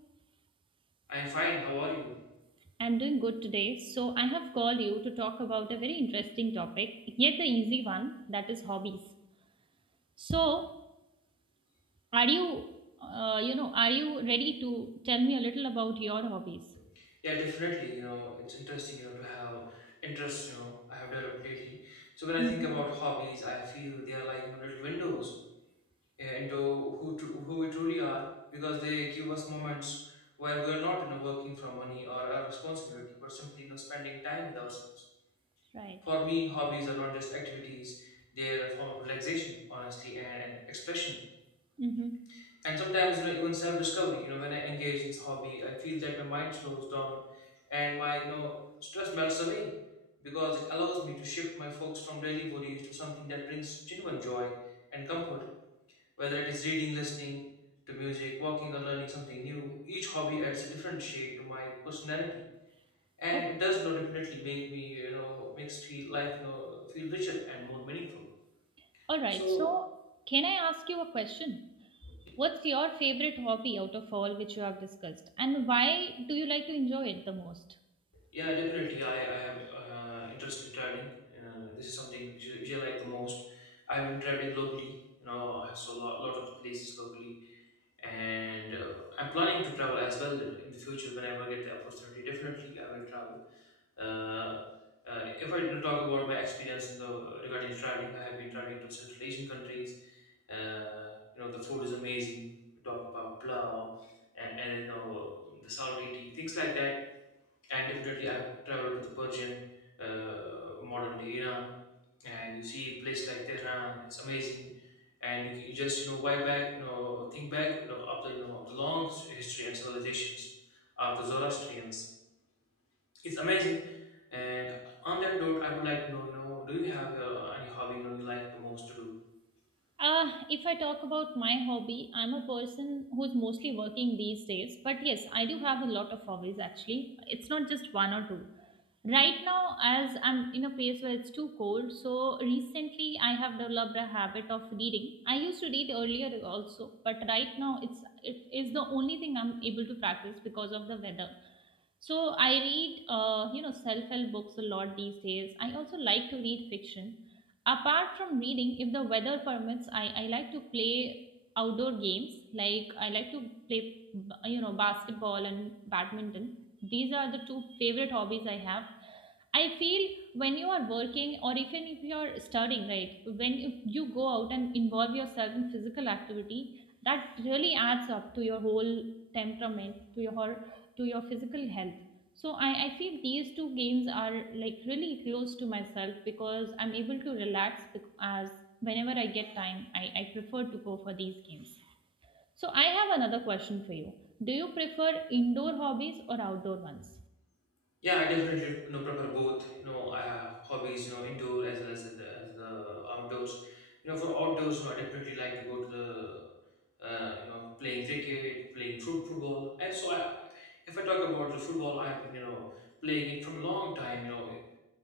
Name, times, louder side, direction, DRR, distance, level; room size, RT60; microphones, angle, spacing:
voice 1, 1.1-2.1 16.9-25.3 26.2-28.2 28.5-34.8 36.0-41.1 42.3-48.5 48.8-49.7 50.2-54.5 54.9-55.4 56.2-57.4 57.9-62.4 63.2-68.2 69.4-69.6 78.3-84.9 85.2-87.6 88.0-93.4 94.0-94.6 95.0-100.2 100.5-102.4 102.8-103.9 104.3-106.9 107.7-109.6 110.0-111.7 112.2-114.7 115.2-120.5 121.0-122.0 123.2-124.0 124.3-129.1 198.0-206.5 207.0-212.6 213.0-214.6, left 2 dB, 70° left, -1 dB, 3.2 m, -36 dB
voice 2, 2.8-9.0 10.2-10.7 12.1-16.6 22.4-22.5 35.7-36.0 41.8-42.2 63.3-63.4 69.1-69.9 70.3-71.6 72.4-77.6 130.0-138.5 139.0-147.9 148.2-151.3 152.0-157.1 157.7-161.2 161.6-163.9 164.1-166.5 166.8-176.7 177.0-179.0 179.3-181.9 182.4-187.8 188.2-188.5 188.8-191.7 192.6-194.1 194.4-197.0, right 4 dB, 25° right, 11 dB, 0.4 m, -33 dB
13.0 x 5.6 x 5.3 m, 0.92 s
head